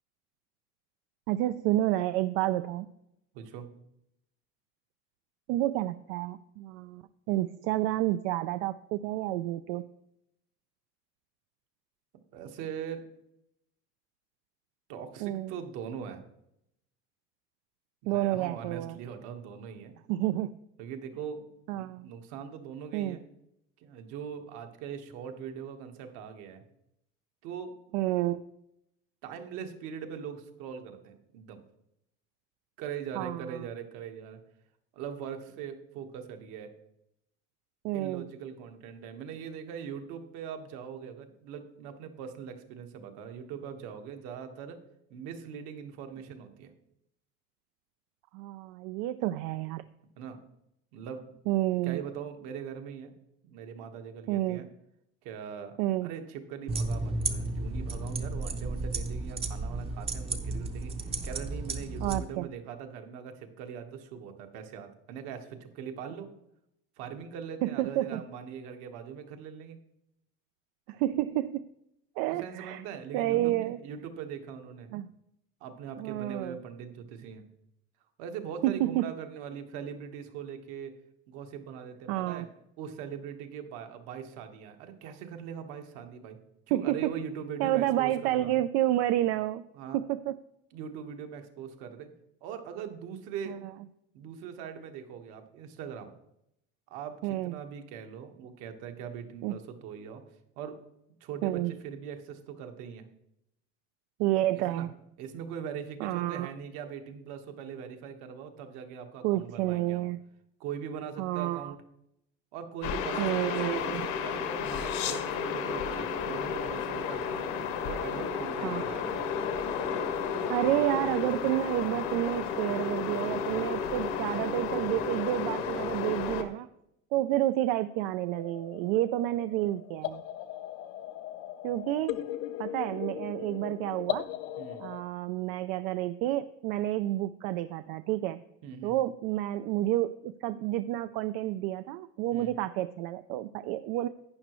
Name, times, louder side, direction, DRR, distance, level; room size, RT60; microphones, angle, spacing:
voice 1, 1.3-2.9 5.5-7.0 7.3-9.9 15.2-15.5 18.1-19.0 20.1-20.5 21.7-22.1 22.9-23.2 27.9-28.5 33.2-33.6 37.8-38.2 48.3-49.8 51.5-52.0 54.3-54.6 55.8-56.1 62.0-62.5 67.6-68.2 70.9-71.6 72.2-72.8 73.1-73.8 74.9-75.1 76.0-76.6 78.6-79.1 82.1-82.5 86.7-87.1 87.6-89.6 89.9-90.4 93.5-93.6 97.2-97.5 99.4-99.6 101.4-101.7 104.2-104.9 106.0-106.5 109.2-110.2 111.2-111.7 113.2-114.0 118.6-118.8 120.5-126.7 127.1-130.2 131.6-132.1 132.6-134.3 134.8-138.4 138.8-144.1, right 15 dB, 85° right, 12 dB, 0.4 m, -30 dB
voice 2, 3.3-3.7 12.3-13.0 14.9-16.2 18.0-19.9 20.8-21.5 22.0-23.2 23.8-26.6 27.4-27.7 29.2-31.6 32.8-34.4 34.9-36.7 37.9-44.8 45.1-46.7 50.2-50.4 50.9-51.4 51.8-53.1 53.4-54.7 55.2-66.3 67.0-69.8 72.3-74.9 75.6-77.4 78.2-80.9 81.3-82.5 82.8-86.4 86.7-88.5 89.7-90.0 90.7-92.1 92.4-93.6 94.1-96.1 96.9-100.2 100.6-100.7 101.2-103.0 104.5-104.9 105.2-110.1 110.6-111.8 112.5-117.5 117.8-119.2 134.6-134.8 138.6-139.0 142.3-142.5, right 7 dB, 70° right, 5 dB, 1.4 m, -41 dB
sound 1, 56.7-62.2, right 3 dB, 20° right, 0.6 m, -33 dB
sound 2, 112.8-126.4, left 6 dB, 75° left, 1.2 m, -32 dB
sound 3, 128.3-135.0, left 13 dB, 50° left, 0.4 m, -38 dB
11.5 x 9.3 x 3.0 m, 0.80 s
cardioid pair, 175°, 30 cm